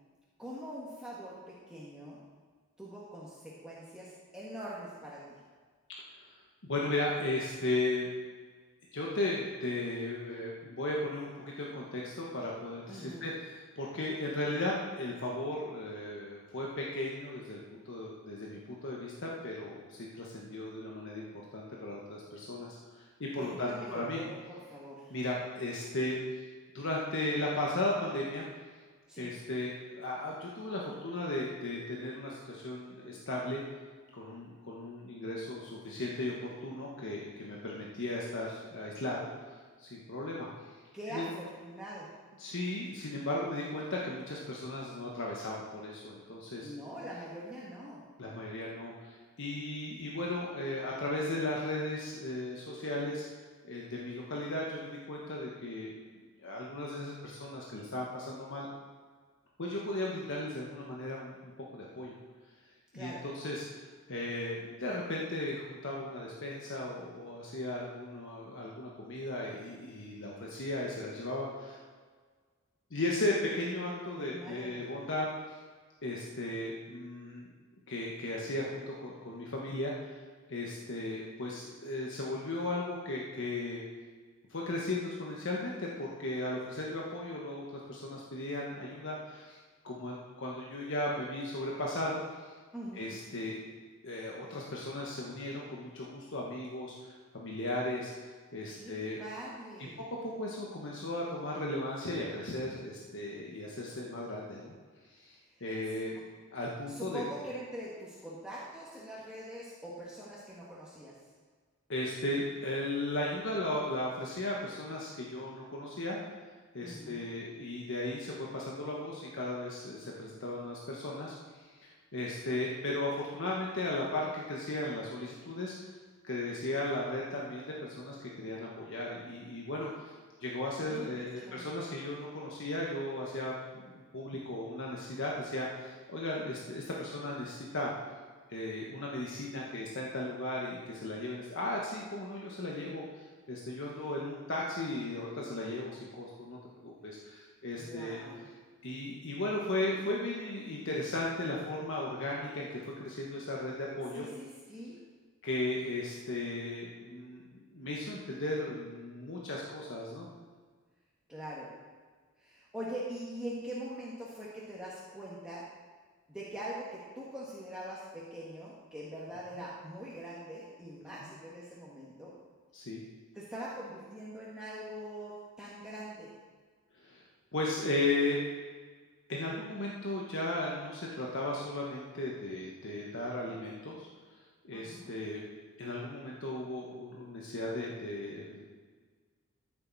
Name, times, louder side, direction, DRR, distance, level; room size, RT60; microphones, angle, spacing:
voice 1, 0.4-2.2 2.8-5.4 12.9-13.2 23.4-25.2 29.1-29.3 40.9-42.2 46.6-48.0 62.9-63.2 74.2-75.1 92.7-93.1 98.7-100.0 105.5-105.7 106.9-111.2 116.8-117.3 130.8-131.7 143.9-144.3 147.7-148.5 154.1-155.0 161.3-161.7 162.4-165.7 166.3-172.3 173.3-176.3 184.7-185.1, equal, 5° right, -7 dB, 1.5 m, -43 dB
voice 2, 6.6-8.1 8.9-21.3 21.5-24.2 25.1-26.4 26.7-28.4 29.2-33.6 34.1-40.7 41.1-41.3 42.4-46.7 48.2-53.2 53.6-55.9 56.4-58.7 59.6-62.1 62.9-71.8 72.9-75.6 76.0-77.5 77.9-80.2 80.5-83.8 84.5-89.6 89.8-92.5 93.0-93.6 94.0-99.2 100.1-104.7 105.1-106.1 106.5-107.2 111.9-116.2 116.7-126.0 126.2-137.9 138.5-148.2 148.8-154.3 155.4-160.3 171.2-171.3 172.7-173.0 176.9-177.3 177.5-178.4 179.3-184.1 184.6-185.4 185.8-188.6, left 2 dB, 60° left, -3 dB, 1.3 m, -36 dB
14.0 x 7.2 x 4.1 m, 1.5 s
head